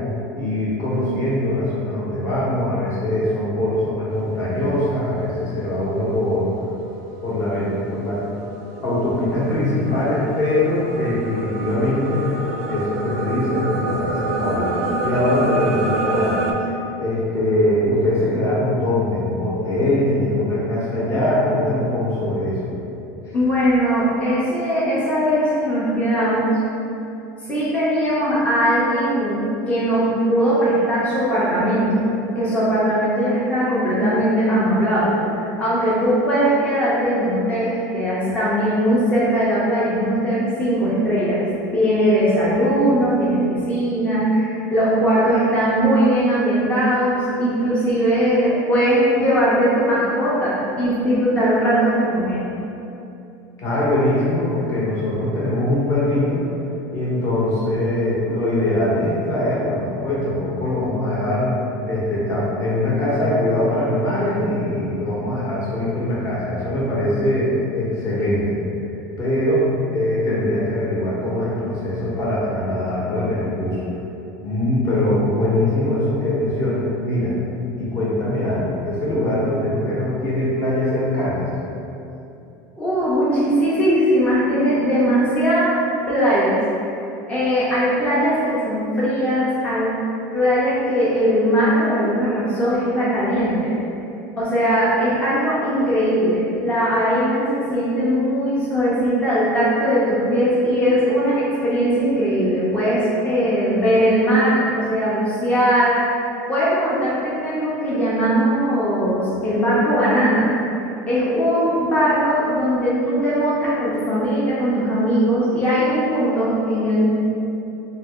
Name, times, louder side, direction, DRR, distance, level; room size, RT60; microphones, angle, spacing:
voice 1, 0.3-6.5 7.2-8.2 8.8-12.3 12.7-16.7 17.0-22.7 53.6-56.4 56.9-61.6 61.9-68.6 69.2-73.8 74.4-77.3 77.8-81.5, left 1 dB, 35° left, -7 dB, 0.9 m, -22 dB
sound 1, 7.9-16.5, right 2 dB, 75° right, 0.4 m, -27 dB
voice 2, 23.3-26.5 27.4-32.0 32.4-41.4 41.7-52.4 82.8-85.8 86.1-86.6 87.3-90.0 90.3-93.7 94.4-106.1 106.5-110.5 111.1-117.0, equal, 15° left, -9 dB, 0.6 m, -19 dB
2.8 x 2.6 x 3.4 m, 2.8 s
supercardioid pair, 155°, 9 cm